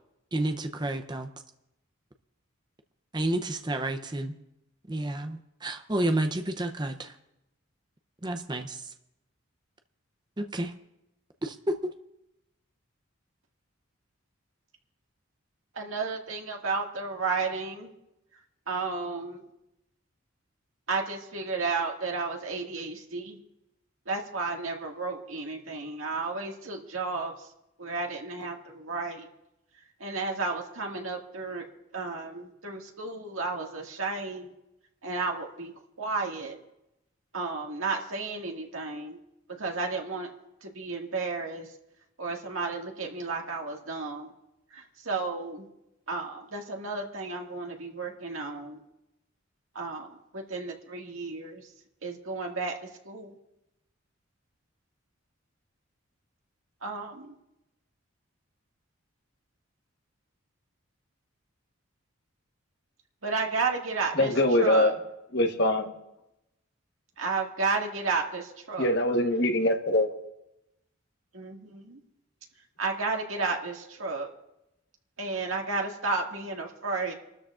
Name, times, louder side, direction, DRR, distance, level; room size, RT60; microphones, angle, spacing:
voice 1, 0.3-1.3 3.1-4.3 4.9-7.1 8.2-8.9 10.4-10.7 11.4-11.9, right 1 dB, 20° right, 6 dB, 0.6 m, -30 dB
voice 2, 15.8-17.9 18.7-19.4 20.9-23.4 24.1-27.3 27.8-29.3 30.0-31.7 31.9-34.5 35.0-35.7 36.0-36.6 37.3-39.2 39.6-40.3 40.6-41.7 42.2-44.3 44.7-45.7 46.1-48.8 49.8-51.6 52.0-52.8 53.0-53.4 56.8-57.3 63.2-64.3 64.6-64.9 67.2-68.9 71.3-72.0 72.8-74.3 75.2-77.1, right 4 dB, 85° right, 1 dB, 2.0 m, -32 dB
voice 3, 64.2-64.9 65.3-65.9 68.8-70.1, left 1 dB, 55° left, 4 dB, 1.3 m, -23 dB
29.5 x 13.0 x 2.5 m, 0.89 s
head